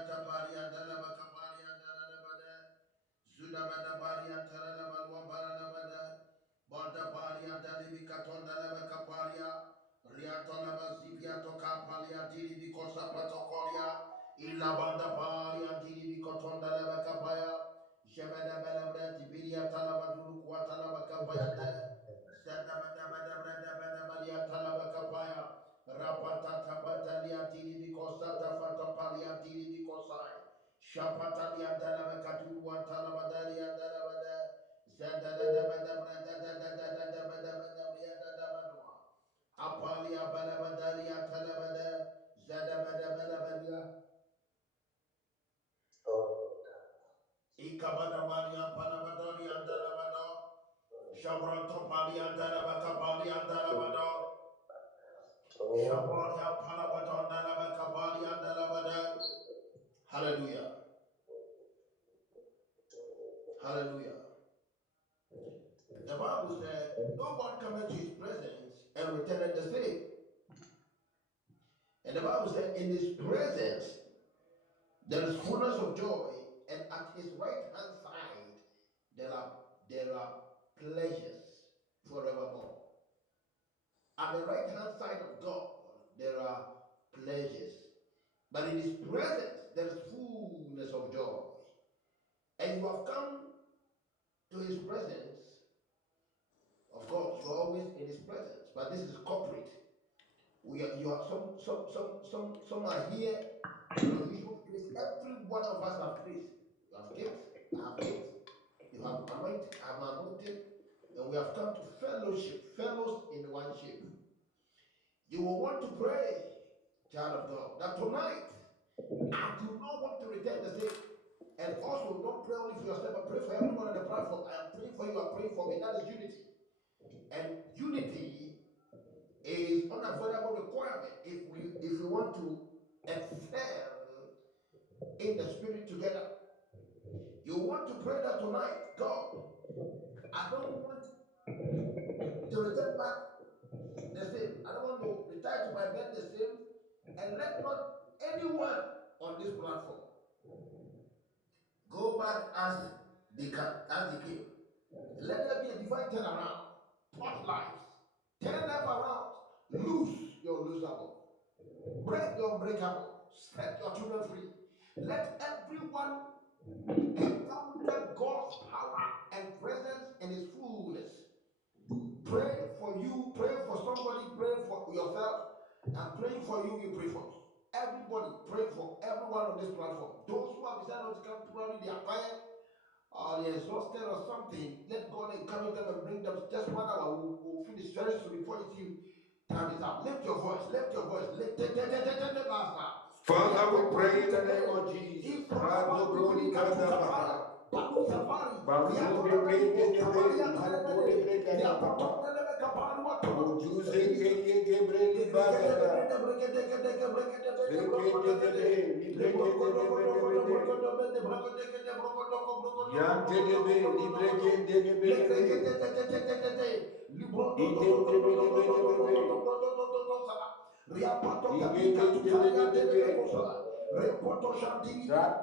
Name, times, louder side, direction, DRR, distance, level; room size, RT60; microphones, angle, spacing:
voice 1, 0.0-2.6 3.3-6.1 6.7-9.6 10.0-17.6 18.0-21.8 22.4-25.4 25.9-30.4 30.8-34.5 35.0-38.9 39.6-42.0 42.4-43.8 47.6-50.4 51.1-54.2 55.8-59.1 60.1-60.7 63.6-64.2 66.1-66.9 67.2-70.0 72.0-73.9 75.1-78.5 79.1-79.4 79.9-80.3 80.8-81.6 82.0-82.7 84.2-86.6 87.1-87.8 88.5-91.5 92.6-93.5 94.5-95.6 96.9-99.7 100.6-103.4 104.1-104.2 104.7-106.4 106.9-107.4 107.8-107.9 108.9-110.5 111.1-113.9 115.3-116.5 117.1-118.6 119.3-120.9 121.6-126.4 127.3-128.5 129.4-132.5 133.1-134.3 135.2-136.3 137.4-139.3 140.3-141.0 142.5-143.2 144.1-146.6 147.2-147.8 148.2-148.9 149.2-150.0 151.9-152.9 153.3-154.4 155.1-156.6 157.2-157.8 158.4-159.3 159.7-160.1 160.4-161.1 162.0-164.5 164.8-166.2 167.2-167.3 167.9-171.2 172.2-175.4 175.9-177.2 177.7-182.3 183.1-188.9 189.5-192.9 193.4-194.7 195.2-197.4 197.7-201.2 201.5-204.2 205.1-208.7 209.1-214.6 215.0-216.8 217.1-220.5 220.9-223.5 223.9-225.3, right 2 dB, 55° right, -8 dB, 1.0 m, -38 dB
voice 2, 21.2-21.7 22.1-22.4 26.1-26.3 28.3-28.4 35.4-35.7 46.0-46.8 49.7-49.8 50.9-51.6 53.7-53.8 54.7-55.3 55.5-56.4 59.2-59.6 61.3-61.5 62.9-63.6 65.3-65.5 65.9-66.1 67.0-67.2 70.5-70.7 103.9-104.2 104.9-105.0 107.1-107.3 107.7-108.1 108.8-109.3 111.1-111.2 119.1-119.3 121.7-121.8 123.6-123.7 125.7-125.8 127.0-127.2 128.0-128.1 129.1-129.5 133.0-133.4 134.9-135.5 136.7-137.4 139.3-139.4 139.7-140.8 141.5-142.8 143.7-144.6 145.0-145.1 147.0-147.2 149.5-149.6 150.4-151.0 153.4-153.6 154.9-155.3 157.1-157.5 158.5-158.7 161.6-162.1 163.6-163.7 165.0-165.1 166.6-167.3 167.7-167.9 169.0-169.1 171.8-172.3 175.8-176.0 197.9-198.1 203.9-204.0 223.3-224.1, right 1 dB, 5° right, -2 dB, 0.5 m, -39 dB
voice 3, 193.3-197.4 198.7-202.2 203.3-206.1 207.7-210.7 212.9-215.6 217.6-219.3 221.5-223.2 225.1-225.3, left 3 dB, 80° left, 2 dB, 0.6 m, -29 dB
3.2 x 2.8 x 2.5 m, 0.87 s
cardioid pair, 90°, 20 cm